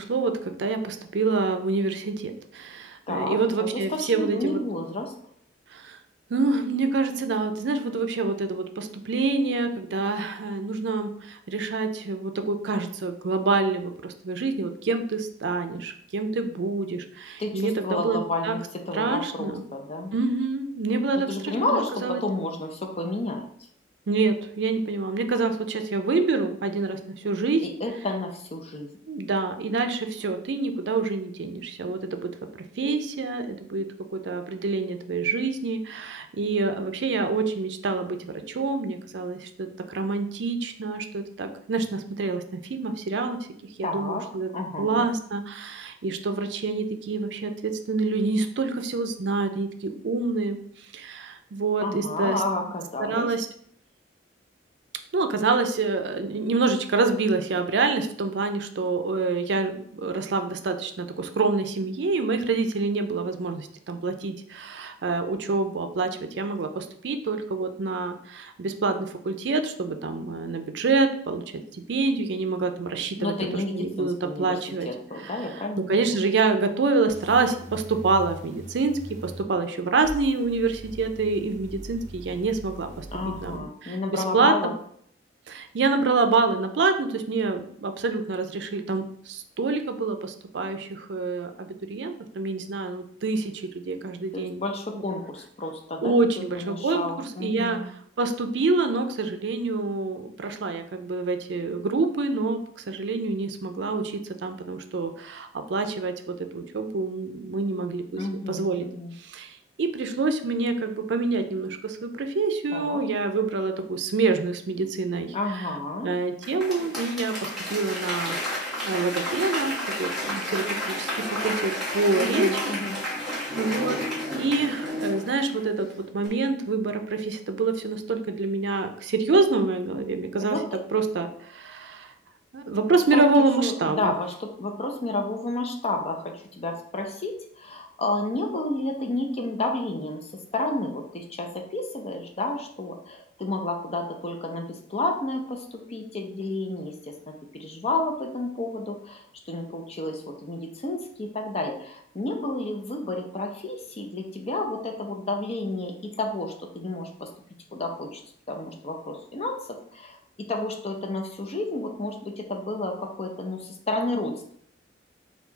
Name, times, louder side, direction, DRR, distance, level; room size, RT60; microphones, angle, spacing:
voice 1, 0.0-4.6 5.7-6.0 6.3-18.2 18.4-18.5 18.9-19.6 20.1-21.5 22.0-22.2 24.1-27.6 29.1-32.3 32.8-43.4 43.8-44.5 44.8-50.6 50.9-52.7 53.0-53.5 55.1-71.4 71.9-74.9 75.2-83.1 83.4-84.5 85.5-94.6 94.9-95.0 96.0-97.8 98.2-102.6 102.9-108.9 109.2-115.7 116.0-118.4 118.8-122.6 122.9-123.3 123.6-124.0 124.3-130.6 130.9-132.1 132.5-134.1, right 3 dB, 70° right, 7 dB, 0.4 m, -27 dB
voice 2, 3.1-5.1 17.4-20.1 21.1-23.4 27.6-28.9 43.8-44.2 44.5-45.1 51.8-53.3 73.2-74.6 74.8-76.1 83.1-84.7 94.3-96.1 96.5-97.9 108.2-109.1 112.7-113.0 115.3-116.1 122.2-123.0 130.4-130.6 133.1-133.2 133.6-147.1 147.5-157.3 157.7-158.2 158.5-164.6, left 2 dB, 35° left, 4 dB, 0.6 m, -31 dB
sound 1, 77.1-79.4 80.0-83.6, right 1 dB, 40° right, 0.9 m, -41 dB
Applause / Crowd, 116.4-125.8 126.2-126.3, equal, ahead, 1.4 m, -31 dB
4.5 x 2.4 x 3.9 m, 0.63 s
head